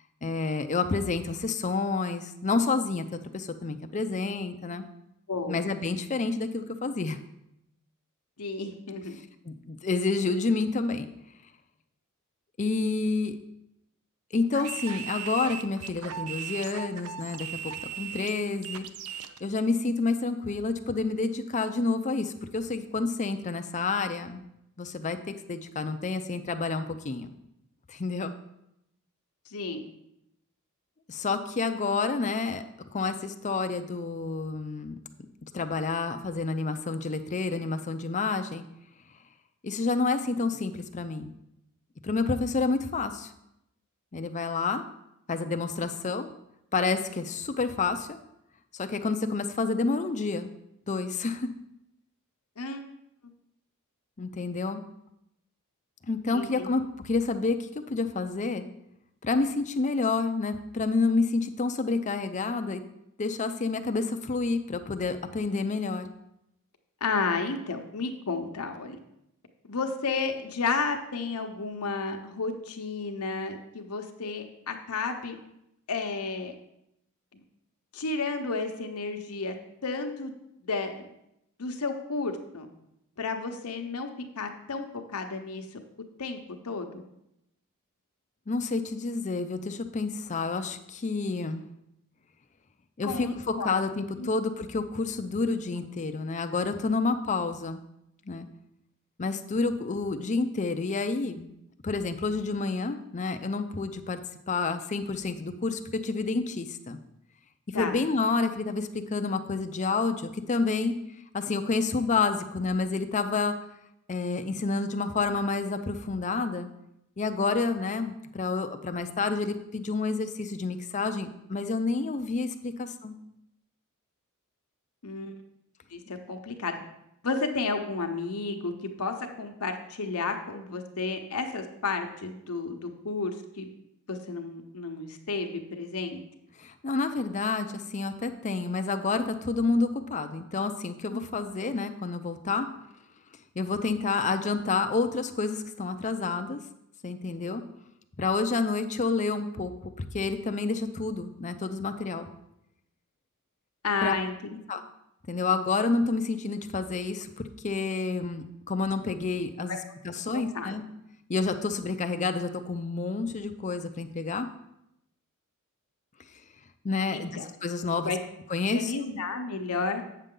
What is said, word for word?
Eh, eu apresento as sessões, não sozinha, tem outra pessoa também que apresenta, né. Mas Boa. é bem diferente daquilo que eu fazia. Sim. Exigiu de mim também. E, então assim, agora que minha filha já tem doze anos, né, daqui a pouco tá com treze, eu já me sinto mais tranquila de poder me dedicar de novo a isso, porque eu sei que quando você entra nessa área, você vai ter que se dedicar, não tem assim trabalhar um pouquinho, entendeu? Sim. Só que agora, né, com essa história do de trabalhar fazendo animação de letreiro, animação de imagem, isso já não é assim tão simples pra mim. E para o meu professor é muito fácil. Ele vai lá, faz a demonstração, parece que é super fácil, só que aí quando você começa a fazer demora um dia, dois. Hum. Entendeu? Então eu queria Entendi. como eu queria saber que que eu podia fazer pra me sentir melhor, né, pra mim não me sentir tão sobrecarregada e deixar, assim, a minha cabeça fluir pra eu poder aprender melhor. Ah, então, me conta, olha, você já tem alguma rotina que você acabe, eh, tirando essa energia tanto da do seu curso, pra você não ficar tão focada nisso o tempo todo? Não sei te dizer, viu, deixa eu pensar, eu acho que eu Como fico que focada o tempo pode? todo, porque o curso dura o dia inteiro, né, agora eu tô numa pausa, né, mas dura o o dia inteiro. E aí, por exemplo, hoje de manhã, né, eu não pude participar cem por cento do curso, porque eu tive dentista. E foi Tá. bem na hora que ele estava explicando uma coisa de áudio que também, assim, eu conheço o básico, né, mas ele estava, eh, ensinando de uma forma mais aprofundada, e agora, né, pra eu pra mais tarde ele pediu um exercício de mixagem, mas eu nem ouvi a explicação. Hum, isso é complicado. Você tem algum amigo que possa compartilhar com você essas partes do do curso que você não não esteve presente? Não, na verdade, assim, eu até tenho, mas agora tá todo mundo ocupado. Então, assim, o que eu vou fazer, né, quando eu voltar, eu vou tentar adiantar outras coisas que estão atrasadas, você entendeu? Pra hoje à noite eu ler um pouco, porque ele também deixa tudo, né, todos os material. Pra Ah, entendi. começar, entendeu? Agora eu não tô me sentindo de fazer isso, porque como eu não peguei as Vai conseguir explicações, focar. né, e eu já tô sobrecarregada, já tô com um monte de coisa pra entregar né, Então, dessas coisas novas que vai eu conheço. organizar melhor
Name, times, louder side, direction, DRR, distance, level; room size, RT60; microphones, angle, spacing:
voice 1, 0.2-4.9 5.5-7.2 9.5-11.1 12.6-13.4 14.3-17.7 18.0-18.9 19.4-24.4 24.8-27.3 27.9-28.3 31.1-32.6 32.9-35.0 35.5-38.6 39.6-41.3 42.0-43.3 44.1-44.8 45.3-46.3 46.7-48.2 48.7-50.5 50.9-51.5 54.2-54.8 56.0-58.6 59.2-62.8 63.2-66.1 88.5-91.6 93.0-97.8 98.3-98.5 99.2-101.5 101.8-104.2 104.5-107.0 107.8-111.0 111.3-113.5 114.1-116.7 117.2-123.2 136.6-142.7 143.6-146.6 147.0-147.6 148.2-152.3 154.0-154.1 154.7-154.8 155.3-159.8 160.0-160.9 161.3-164.5 166.8-168.1 168.5-168.9, left 4 dB, 35° left, 8 dB, 0.5 m, -29 dB
voice 2, 5.3-5.7 8.4-9.2 29.5-29.9 52.6-52.8 56.3-56.7 67.0-69.0 69.7-75.4 75.9-76.5 77.3-77.4 77.9-79.5 79.8-80.3 80.6-81.1 81.6-82.7 83.2-84.1 84.4-85.7 86.2-86.4 86.6-87.0 93.0-93.8 94.2-94.3 107.7-108.0 125.0-125.3 125.9-126.8 127.2-128.7 129.0-133.7 134.1-136.2 141.1-141.2 153.8-154.6 159.7-160.0 160.5-160.7 167.1-167.5 168.0-168.2 168.7-170.0, left 4 dB, 85° left, 5 dB, 0.9 m, -32 dB
sound 1, 14.5-19.4, right 8 dB, 75° right, 0.5 m, -38 dB
8.2 x 6.7 x 3.8 m, 0.81 s
head